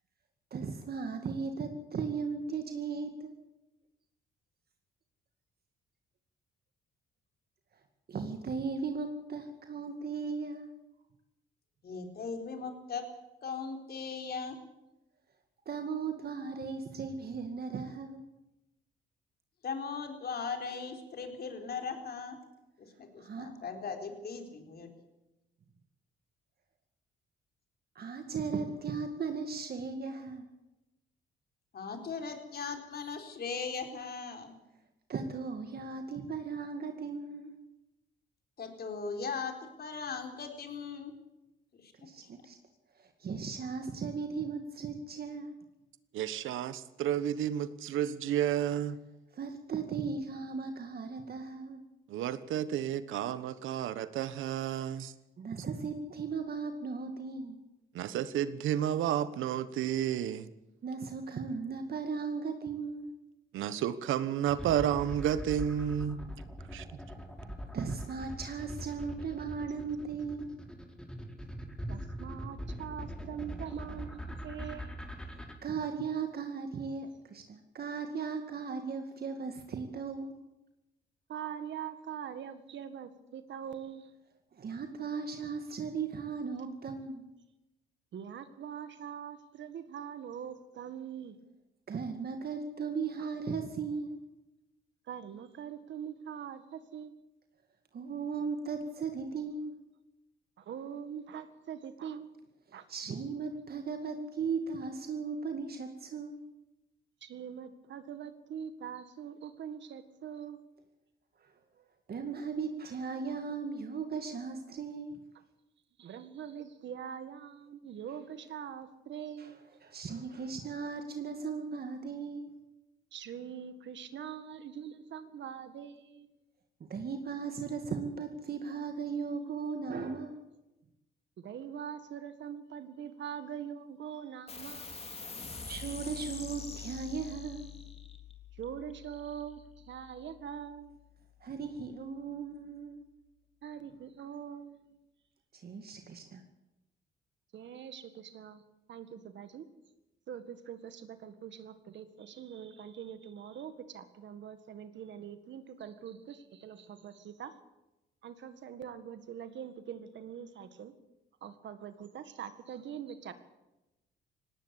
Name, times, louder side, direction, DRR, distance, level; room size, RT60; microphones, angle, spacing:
voice 1, 0.5-3.3 8.1-10.7 15.7-18.2 23.2-23.5 28.0-30.5 35.1-37.5 42.0-42.6 43.0-45.5 49.3-51.8 55.4-57.6 60.8-63.1 67.7-70.5 75.6-80.4 84.5-87.3 91.9-94.2 97.9-99.8 102.9-106.4 111.4-111.5 112.1-115.2 119.4-119.5 119.8-122.5 126.9-130.4 135.7-137.7 141.4-143.0 145.5-146.4, right 5 dB, 50° right, 6 dB, 2.2 m, -37 dB
voice 2, 11.8-13.1 13.4-14.6 19.6-22.4 22.8-24.9 31.7-34.5 38.6-41.1 41.8-41.9 42.2-42.3, left 5 dB, 50° left, 5 dB, 4.4 m, -39 dB
voice 3, 46.1-49.0 52.1-55.1 57.9-60.5 63.5-66.2 66.7-66.8, right 10 dB, 85° right, 15 dB, 1.3 m, -31 dB
sound 1, 64.5-75.5, equal, 5° left, 4.2 m, -41 dB
voice 4, 71.9-75.1 81.3-84.1 88.1-91.4 93.2-93.3 95.1-97.1 100.6-102.3 102.7-102.8 107.2-110.6 116.0-119.7 123.1-126.3 131.4-135.1 138.6-141.0 143.6-145.0 147.5-148.6 148.9-149.7 150.3-157.5 158.2-160.9 161.4-163.3, right 8 dB, 65° right, 11 dB, 1.9 m, -43 dB
sound 2, 134.5-141.4, left 5 dB, 30° left, 3.7 m, -46 dB
18.0 x 18.0 x 8.4 m, 0.96 s
cardioid pair, 90°, 20 cm